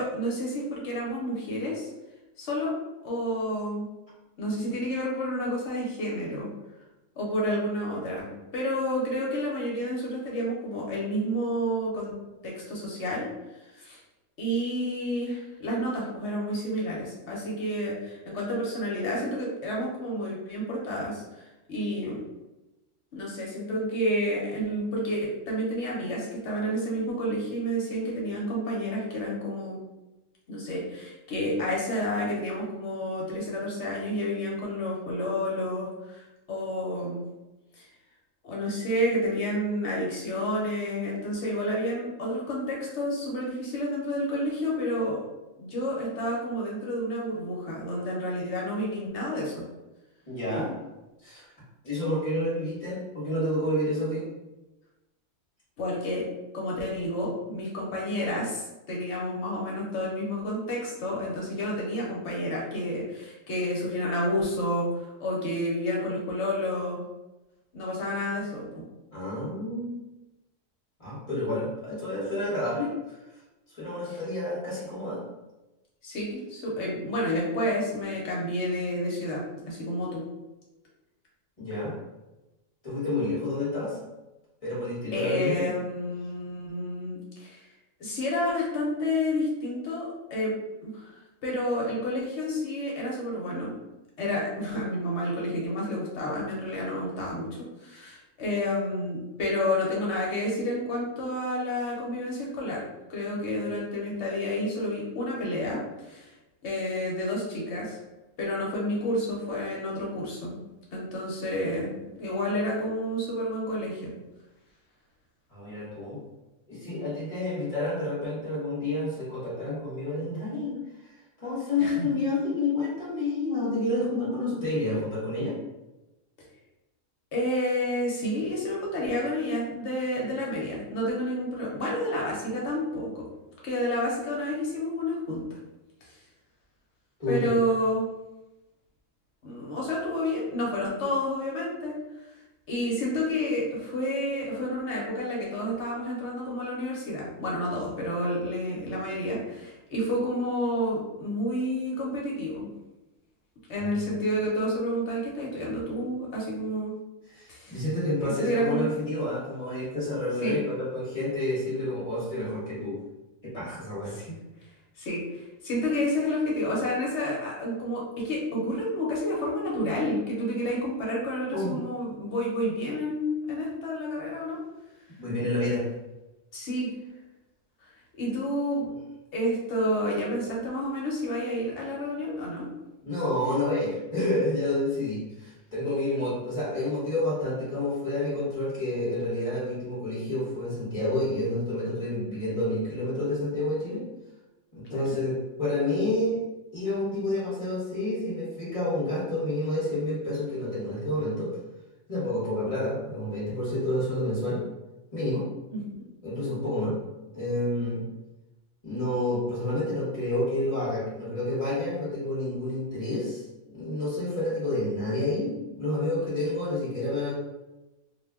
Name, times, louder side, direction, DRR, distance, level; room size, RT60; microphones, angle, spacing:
voice 1, 0.0-1.9 2.4-2.7 3.0-3.9 4.4-6.5 7.2-12.1 12.4-13.3 13.7-14.0 14.4-21.4 21.7-22.2 23.1-29.8 30.5-36.2 36.5-37.2 37.8-37.9 38.4-45.2 45.6-49.6 55.8-56.3 56.5-67.0 67.7-68.8 74.1-74.2 76.0-80.2 85.1-87.6 88.0-90.5 90.8-91.1 91.4-93.7 94.2-97.5 97.8-102.8 103.1-106.3 106.6-108.0 108.4-110.6 110.9-114.1 121.8-122.1 127.3-133.3 133.6-135.5 136.1-136.2 137.3-138.1 139.4-141.9 142.7-152.7 153.7-156.9 157.5-157.8 158.2-158.8 160.4-160.6 164.1-164.3 165.0-174.6 176.5-176.9 178.2-178.9 179.3-182.7 194.9-195.0 205.7-206.1, left 1 dB, 60° left, -4 dB, 1.0 m, -30 dB
voice 2, 50.3-50.7 51.2-51.4 51.8-54.3 69.1-69.9 71.0-73.2 73.7-75.2 81.6-82.0 82.8-84.0 84.6-85.7 115.5-116.2 116.7-120.8 121.4-125.6 137.2-137.5 153.8-153.9 157.3-163.0 163.4-164.1 171.5-171.8 175.2-175.9 183.0-194.0 194.7-196.4 196.7-201.6 202.1-204.6 205.1-205.5 206.2-207.0 207.3-208.0 208.8-213.4 213.7-217.3, left 1 dB, 30° left, -8 dB, 1.0 m, -29 dB
2.5 x 2.2 x 3.4 m, 1.0 s
omnidirectional pair, 1.4 m